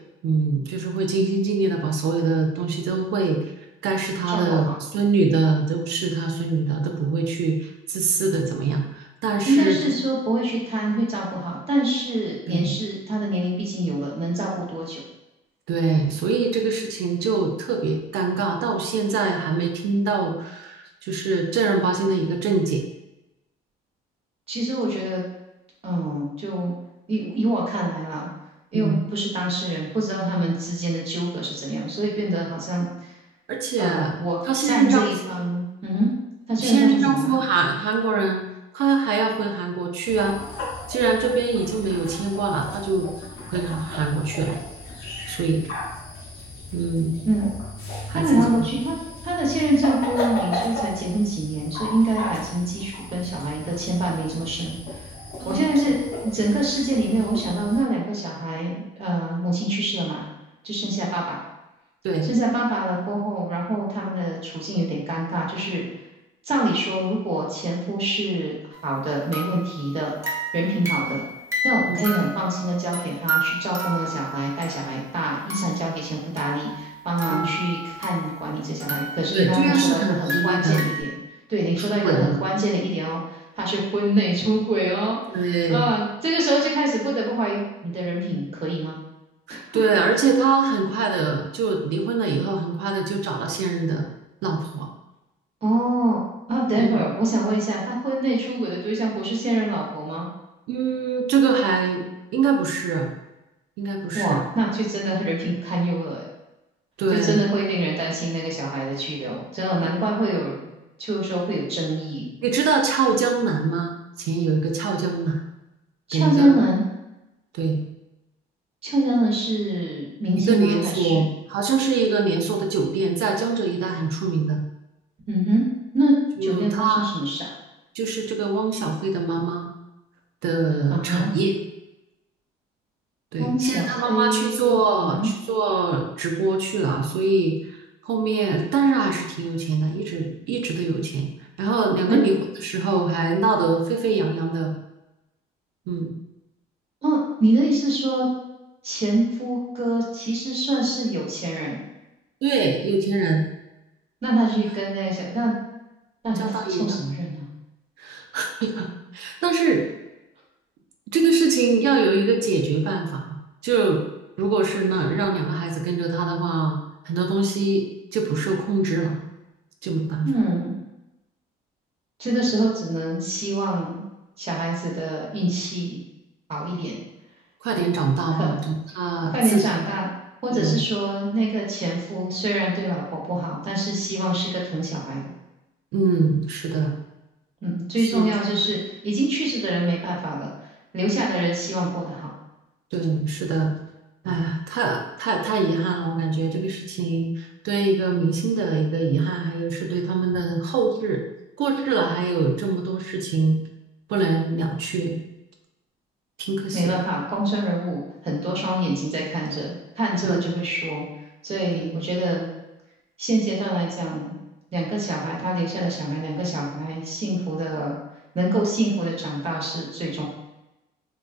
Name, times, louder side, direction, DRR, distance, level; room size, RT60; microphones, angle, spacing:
voice 1, 0.2-3.4 3.8-9.9 12.5-12.8 15.7-22.8 28.7-29.1 33.5-34.1 34.4-35.0 36.6-38.4 38.7-40.4 40.9-43.1 43.5-44.6 45.3-45.6 46.7-47.2 48.1-48.7 55.4-55.6 62.0-62.3 71.9-72.0 77.3-77.5 79.3-80.8 81.8-82.4 85.3-85.9 89.5-94.1 94.4-94.9 96.8-97.0 100.7-102.1 102.3-103.1 103.8-104.4 107.0-107.4 109.8-109.9 112.4-115.4 116.1-116.5 117.5-117.8 120.4-124.6 126.4-127.0 127.9-129.7 130.4-131.6 133.3-137.8 138.0-141.3 141.6-142.4 142.6-144.7 145.9-146.1 152.4-153.4 156.4-157.0 158.0-159.9 161.1-163.4 163.6-164.0 164.4-166.8 167.1-167.9 168.1-169.2 169.8-170.3 177.6-179.9 180.5-180.8 185.9-187.0 188.0-188.6 192.9-193.7 194.2-201.2 201.6-203.6 204.1-205.2 206.4-207.0 210.2-210.5 211.7-212.0, right 4 dB, 80° right, 4 dB, 0.5 m, -23 dB
voice 2, 4.3-4.7 9.5-15.0 24.5-25.2 25.8-26.7 27.1-28.3 28.7-33.1 33.8-36.1 36.5-37.3 47.2-47.5 48.1-49.0 49.2-55.0 55.4-56.0 56.3-60.2 60.6-61.4 62.2-65.8 66.4-68.5 68.8-71.2 71.6-81.1 81.5-85.2 85.7-89.0 89.5-89.8 95.6-96.2 96.5-100.3 104.1-106.2 107.1-112.3 116.1-116.8 118.8-121.2 125.3-125.6 125.9-126.1 126.4-127.5 130.9-131.3 133.4-134.5 135.0-135.3 142.1-142.2 147.0-148.3 148.8-151.8 154.2-155.5 156.2-157.4 170.2-170.7 172.2-174.0 174.4-176.0 176.5-177.0 178.3-178.6 179.3-180.1 180.4-185.3 187.6-190.5 190.9-192.3 206.7-211.1 211.4-212.5 213.2-214.3 214.7-218.0 218.3-220.2, right 1 dB, 35° right, -2 dB, 1.0 m, -25 dB
sound 1, 40.0-57.8, left 1 dB, 85° left, 1.0 m, -34 dB
sound 2, 68.7-68.9 69.3-75.2 75.5-75.9 76.4-78.5 78.8-81.0, right 1 dB, 15° right, 0.7 m, -30 dB
3.6 x 2.3 x 2.5 m, 0.94 s
cardioid pair, 110°, 17 cm